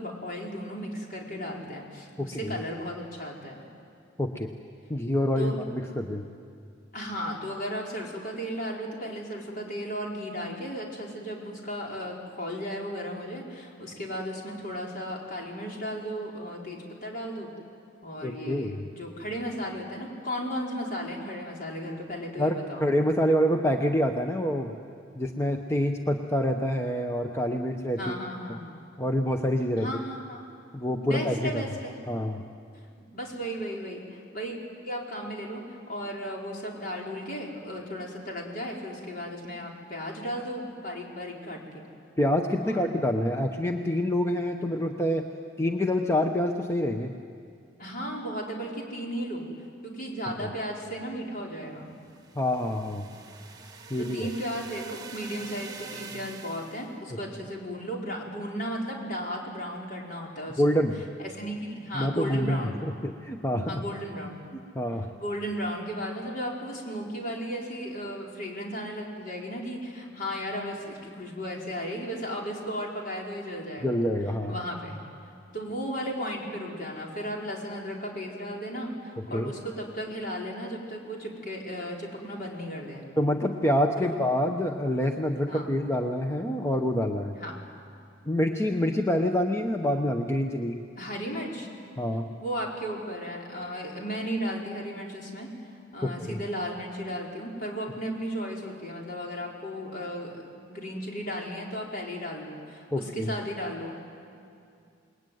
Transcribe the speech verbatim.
Oil दोनों mix करके डालते हैं, उससे कलर बहुत अच्छा आता है। ओके, घी और ऑयल तो मिक्स कर दें। हाँ, तो अगर आप सरसों का तेल डाल रहे हो तो पहले सरसों का तेल और घी डाल के अच्छा से जब उसका खौल जाए, वो गर्म हो जाए, उसके बाद उसमें थोड़ा सा काली मिर्च डाल दो, तेज पत्ता डाल दो, और ओके। ये जो खड़े मसाले होते हैं ना, कौन कौन से मसाले हैं खड़े मसाले घर पे, पहले तो ये यार बताओ। खड़े मसाले वाले को पैकेट ही आता है ना वो, जिसमें तेज पत्ता रहता है और काली मिर्च हाँ रहती हाँ है हाँ और भी बहुत सारी चीजें हाँ रहती है। हाँ हाँ, वो पूरा बेस्ट है पैकेट आता बेस्ट है। है। हाँ। बस वही वही वही वही कि आप काम में ले लो, और वो सब डाल डूल के अ, थोड़ा सा तड़क जाए, फिर उसके बाद उसमें आप प्याज डाल दो बारीक बारीक काट के। प्याज कितने काट के डालना है? एक्चुअली हम तीन लोग हैं तो मेरे को लगता है तीन के साथ चार प्याज तो सही रहेंगे। हाँ बहुत है, बल्कि तीन ही लो, क्योंकि अच्छा। ज़्यादा प्याज से ना मीठा हो जाएगा। हाँ हाँ हाँ, ये तो भी है। तीन प्याज ले लो, मीडियम साइज के तीन प्याज बहुत है, उसको अच्छे से भून लो। ब्रा भूनना मतलब डार्क ब्राउन करना होता है उसको, गोल्डन। ऐसे नहीं कि हाँ मैं तो गोल्डन गोल्डन ब्राउन। हाँ हाँ गोल्डन ब्राउन। हाँ। गोल्डन ब्राउन के बाद मतलब जब आपको स्मोकी वाली ऐसी फ्रेग्रेंस आने लग जाएगी ना कि हाँ यार अब इस- इसकी खुशबू ऐसे आ रही है कि बस अब इसको और पकाया तो ये जल जाएगा, जल जाएगा हाँ। वहां पे, तो वो वाले पॉइंट पे रुक जाना, फिर आप लहसुन अदरक का पेस्ट डाल देना, ओके। और उसको तब तक हिला लेना जब तक वो चिपके अ, चिपकना बंद नहीं कर दे। तो मतलब प्याज के बाद लहसुन अदरक का हाँ पेस्ट डालना है और वो डालना है। हाँ। मिर्ची मिर्ची पहले डालनी है या बाद में डालनी, ग्रीन चिली? हरी मिर्च हाँ। वो आपके ऊपर है, अ, मैं नहीं डालती हरी मिर्च इसमें, अ, ओके। सीधे लाल मिर्च ही डालती हूँ, पर वो अपनी अपनी चॉइस होती है, मतलब अगर आपको ग्रीन चिली डालनी है तो आप पहले ही डाल लो, उसके ओके। साथ ही डाल लो।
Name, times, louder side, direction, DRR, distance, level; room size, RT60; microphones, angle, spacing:
voice 1, 0.0-3.6 5.4-5.6 6.9-17.5 18.0-22.9 28.0-28.6 29.8-30.4 31.0-32.0 33.1-34.6 34.8-41.9 42.6-42.9 47.8-49.5 49.8-51.9 54.0-60.8 61.2-62.8 63.7-64.5 65.2-74.0 74.5-75.0 75.5-83.1 84.0-84.2 85.5-85.7 87.4-87.6 91.0-91.7 92.4-95.5 95.9-104.0, equal, 50° left, -2 dB, 4.7 m, -35 dB
voice 2, 2.2-2.6 4.2-4.5 4.9-6.3 18.2-18.9 22.4-24.7 25.2-28.2 29.0-29.9 30.7-31.6 32.1-32.5 42.2-45.3 45.6-47.1 52.4-53.1 53.9-54.3 60.6-61.0 61.9-63.8 64.7-65.1 73.8-74.6 79.3-79.5 83.2-87.4 88.3-90.8 92.0-92.3 96.0-96.4 102.9-103.3, left 1 dB, 15° left, 3 dB, 0.9 m, -27 dB
sound 1, 52.0-57.0, right 4 dB, 20° right, 1.7 m, -45 dB
29.0 x 21.0 x 9.4 m, 2.4 s
head